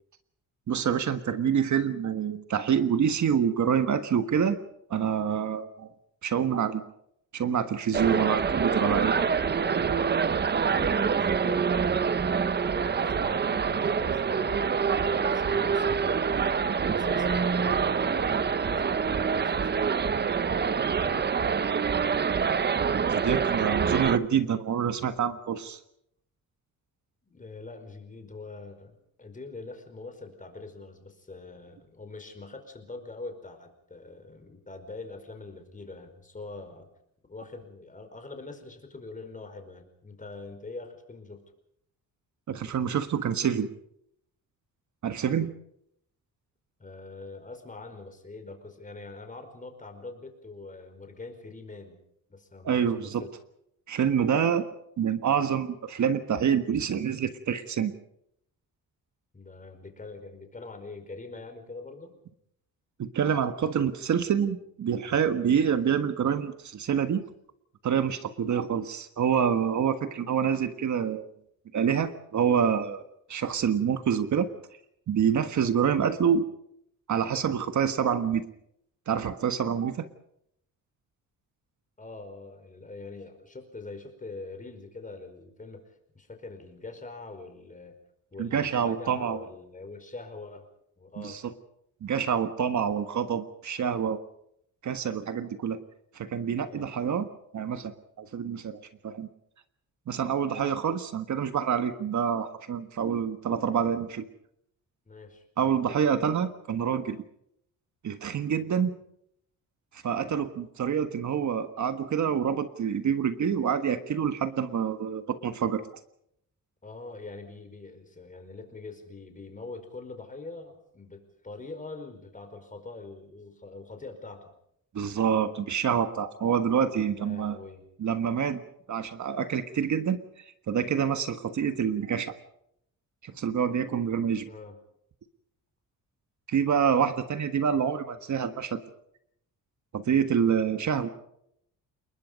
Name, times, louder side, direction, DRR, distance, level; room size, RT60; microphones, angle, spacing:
voice 1, 0.7-4.6 4.9-5.9 6.2-6.8 7.3-9.3 21.6-21.7 23.1-25.8 42.5-43.7 45.0-45.5 52.6-53.3 53.9-54.6 55.0-57.9 63.0-67.2 67.8-71.3 71.7-73.0 73.3-74.5 75.1-76.4 77.1-78.4 79.1-80.1 88.4-89.4 91.2-91.4 92.0-94.2 94.8-95.8 96.1-97.3 97.5-99.3 100.1-104.2 105.6-107.2 108.0-109.0 110.0-115.8 124.9-127.6 128.0-128.6 128.9-130.2 130.7-132.3 133.2-134.5 136.5-138.8 139.9-141.1, right 8 dB, 55° right, 10 dB, 1.6 m, -27 dB
sound 1, 7.9-24.2, right 6 dB, 30° right, 0.8 m, -26 dB
voice 2, 9.4-21.4 27.2-36.9 37.3-41.4 46.8-52.0 52.3-53.3 59.3-62.2 82.0-85.8 86.1-87.9 88.3-90.7 91.0-91.4 96.6-96.9 105.1-105.4 116.8-124.4 126.9-127.9 134.5-134.7, left 3 dB, 25° left, 6 dB, 5.0 m, -44 dB
29.5 x 20.5 x 5.3 m, 0.72 s
cardioid pair, 120°, 34 cm